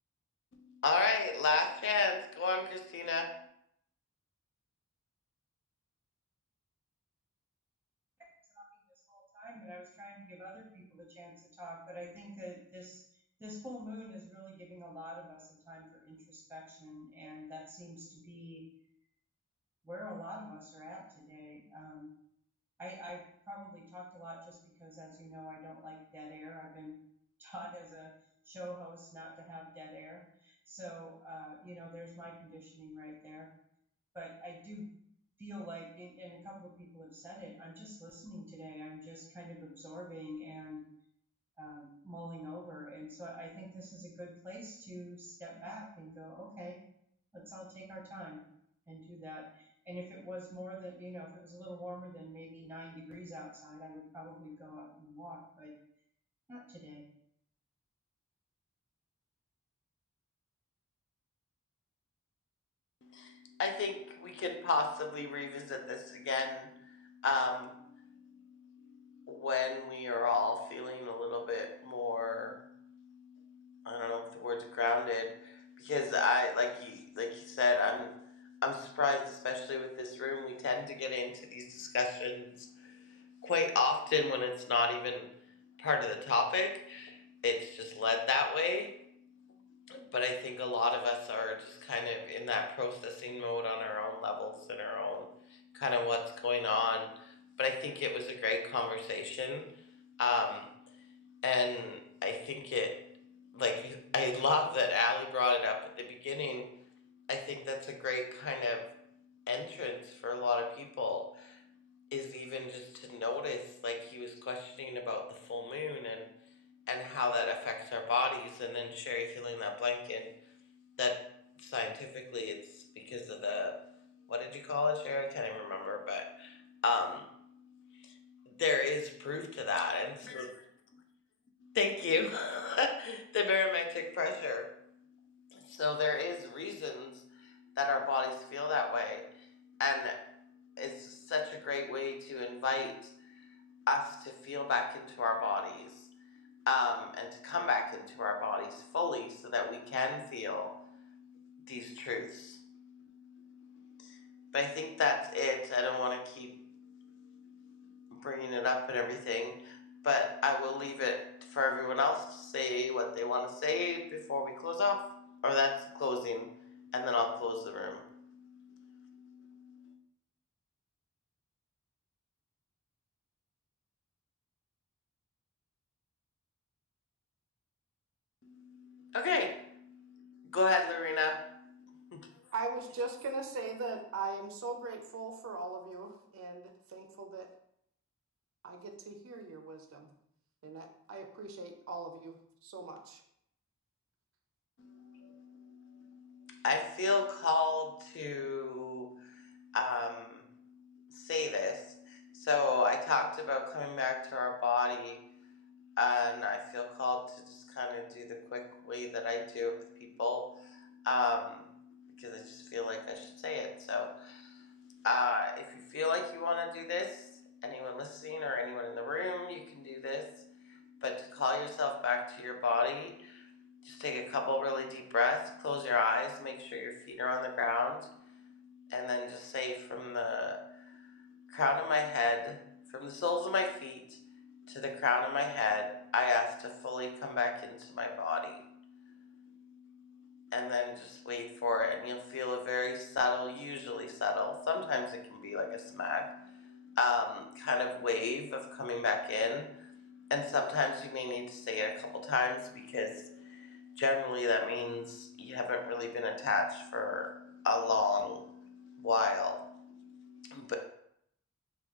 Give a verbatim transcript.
All right, last chance. Go on, Christina. Talking this whole time, but I was trying to give other people the chance to talk. But I think that this this full moon is really giving a lot of us a time for introspection, and that seems to be where a lot of us are at today. Um, I, I probably talked a lot just because, as you know, I don't like dead air. I've been taught as a show host not to have dead air. So, uh, you know, there's my conditioning right there. But I do feel like, and a couple of people have said it, I'm just listening today. I'm just kind of absorbing and um, mulling over. And so I think this is a good place to step back and go, okay, let's all take our time and do that. And if it was more than, you know, if it was a little warmer than maybe nine degrees outside, I would probably go out and walk, but not today. I think we could possibly revisit this again um, when we are all feeling a little bit more, I don't know if the word's grounded, because I, like you, like you said, I'm I'm surprised, especially with this room, we tend to get into these discussions quite often when it's not even part of the topic. It's just led that way. But I think a lot of us are just kind of in that processing mode on our own levels and our own kind of what's going on. But I think it was a great conversation. Um, and I think it, like, I love that Allie brought it up at the beginning. I think that's a great kind of entrance for a lot of people, is even just to notice, like he was questioning about the full moon and and how that affects our bodies, and then Sherry filling that blanket, that scientifically it's because of the, what did you call it, Sherry? I can't even remember, but um, there is proof to that, and so, thank you, the barometric pressure. So there is reasons that our bodies feel that way, and it's such a great way to invite us to feel back into our bodies. Um, and to come back into our bodies fully so that we can feel these truths. But I think that's it. I don't want to keep bringing it up and everything, but I will leave it for everyone else to say what they want to say before we close off, or that's closing, and then I'll close the room. Okay, go ahead, Lorena. I was just going to say that I am so grateful for all of you and thankful that I get to hear your wisdom. And I, I appreciate all of you so much. I feel called to um, say this. So I talked about coming back to our body, and I feel called to just kind of do the quick way that I do it with people, um, because I just feel like I should say it. So uh, if you feel like you want to do this, anyone listening or anyone in the room, you can do this. But to call yourself back to your body, just take a couple really deep breaths, close your eyes, make sure your feet are on the ground, and then just say from the crown of my head, from the soles of my feet to the crown of my head, I ask to fully come back into my body. And then just wait for it, and you'll feel a very subtle, usually subtle, sometimes it can be like a smack, um, kind of wave of coming back in. And sometimes you may need to say it a couple times, because generally that means you haven't really been attached for a long while. But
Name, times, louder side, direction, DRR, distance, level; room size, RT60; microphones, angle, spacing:
voice 1, 0.8-3.3 63.1-63.3 63.6-66.7 67.2-67.7 69.3-72.5 73.8-82.9 83.4-85.3 85.8-87.2 87.4-88.9 89.9-95.3 95.7-99.7 100.2-100.7 101.4-103.0 103.5-106.7 107.3-108.8 109.5-111.5 112.1-116.3 116.9-120.3 121.0-121.2 121.6-122.6 123.1-123.8 124.3-126.6 126.8-127.2 128.6-130.5 131.7-134.7 135.5-137.2 137.8-139.2 139.8-140.2 140.8-143.1 143.9-146.0 146.7-151.2 151.5-157.6 157.9-168.2 168.5-169.9 178.5-181.5 182.1-182.3 194.8-200.4 201.1-205.2 206.0-211.7 212.2-214.6 215.0-217.3 217.6-220.3 221.0-223.4 223.8-228.5 228.9-234.2 234.7-239.0 240.5-260.8, left 4 dB, 60° left, 5 dB, 0.4 m, -33 dB
voice 2, 9.1-13.0 13.4-18.7 19.8-22.1 22.8-27.0 27.4-28.1 28.4-33.5 34.1-34.9 35.4-40.8 41.6-46.8 47.3-48.4 48.9-55.7 56.5-57.0, equal, 10° right, -3 dB, 0.7 m, -47 dB
voice 3, 182.5-187.5 188.6-190.1 190.6-193.2, right 3 dB, 85° right, 5 dB, 0.5 m, -40 dB
2.9 x 2.2 x 3.5 m, 0.70 s
head